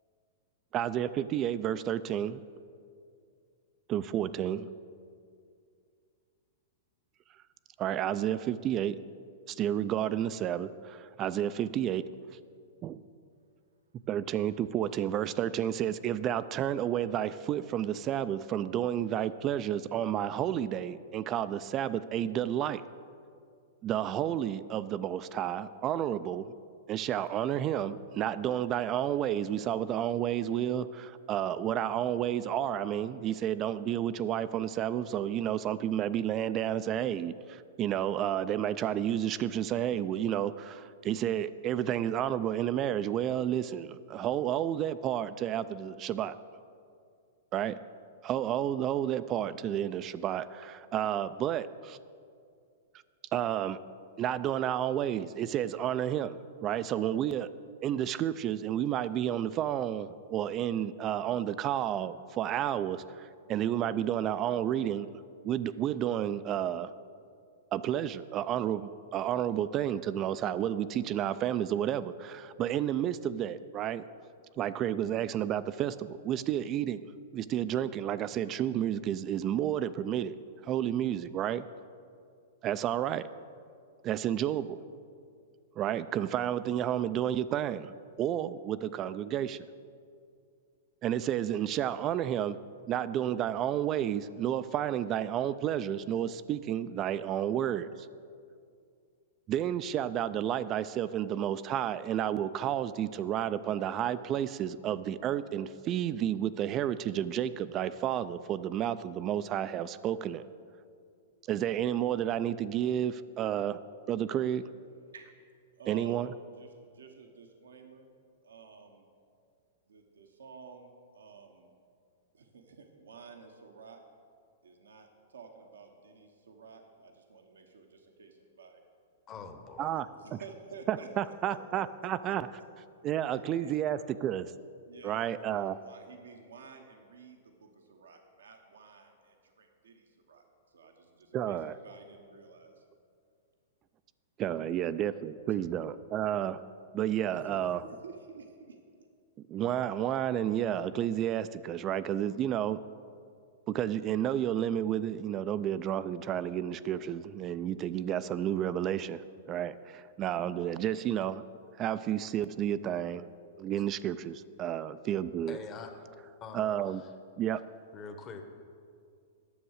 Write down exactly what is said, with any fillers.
Isaiah fifty-eight, verse thirteen through fourteen. All right, Isaiah fifty-eight, still regarding the Sabbath. Isaiah fifty-eight, thirteen through fourteen. Verse thirteen says, if thou turn away thy foot from the Sabbath, from doing thy pleasures on my holy day, and call the Sabbath a delight, the holy of the Most High, honorable, and shall honor him, not doing thy own ways. We saw what the own ways will, uh, what our own ways are. I mean, he said, don't deal with your wife on the Sabbath. So, you know, some people may be laying down and say, hey, you know, uh, they may try to use the scripture and say, hey, well, you know, he said everything is honorable in the marriage. Well, listen, hold, hold that part to after the Shabbat, right? Hold, hold, hold that part to the end of Shabbat. Uh, but um, not doing our own ways. It says honor him, right? So when we are in the scriptures and we might be on the phone or in uh, on the call for hours, and then we might be doing our own reading, we're, we're doing uh, a pleasure, an honorable, a honorable thing to the Most High, whether we're teaching our families or whatever. But in the midst of that, right, like Craig was asking about the festival, we're still eating, we're still drinking. Like I said, true music is, is more than permitted. Holy music, right? That's all right. That's enjoyable, right? Confined within your home and doing your thing, or with the congregation. And it says, and shall honor him, not doing thy own ways, nor finding thy own pleasures, nor speaking thy own words. Then shalt thou delight thyself in the Most High, and I will cause thee to ride upon the high places of the earth, and feed thee with the heritage of Jacob thy father, for the mouth of the Most High have spoken it. Is there any more that I need to give, uh, Brother Craig? Anyone? Um, just, just a disclaimer. Um, the, the song um, "Wine and Ciroc" is not talking about Diddy's Ciroc. I just wanted to make sure, just in case anybody. Oh boy. Ah. Yeah, Ecclesiasticus, yeah, right? Uh, uh, he means wine and read the book of Ciroc, not wine and drink Diddy's Ciroc. So I just, just in case anybody didn't realize. God, yeah, definitely. Please don't. Uh, but yeah, uh, wine, wine, and yeah, Ecclesiasticus, right? Because it's, you know, because you and know your limit with it. You know, don't be a drunkard trying to get in the scriptures and you think you got some new revelation, right? No, don't do that. Just, you know, have a few sips, do your thing, get in the scriptures, uh, feel good. Hey, I, um, Um, yep. real quick.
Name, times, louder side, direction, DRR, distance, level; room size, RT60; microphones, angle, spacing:
voice 1, 0.7-2.4 3.9-4.7 7.8-9.0 9.5-12.1 12.8-13.0 14.1-22.8 23.8-26.5 26.9-46.4 47.5-47.8 48.2-52.0 53.3-53.8 54.2-57.5 57.8-65.1 65.4-66.9 67.7-74.0 74.6-80.4 80.6-81.6 82.6-83.3 84.0-84.8 85.8-87.9 88.2-89.7 91.0-92.6 92.9-98.1 99.5-110.4 111.5-113.8 114.1-114.6 115.9-116.3 129.8-130.4 130.9-132.5 133.0-134.5 135.0-135.8 141.3-141.7 144.4-146.6 146.9-147.8 149.5-152.8 153.7-161.4 161.8-163.3 163.6-165.6 166.5-167.0 167.4-167.6, right 10 dB, 35° right, 13 dB, 0.3 m, -31 dB
voice 2, 115.8-116.3 116.6-118.1 118.4-119.0 119.9-121.7 122.3-124.0 124.6-128.8 129.4-129.5 129.8-131.1 131.5-132.4 133.3-134.1 134.8-142.8 144.7-144.8 147.3-148.8, right 5 dB, 90° right, 4 dB, 1.0 m, -52 dB
voice 3, 129.3-129.9 165.5-165.9 166.4-167.1 167.9-168.4, left 5 dB, 30° left, 6 dB, 1.1 m, -44 dB
10.0 x 7.0 x 6.4 m, 2.3 s
hypercardioid pair, 125°, 0 cm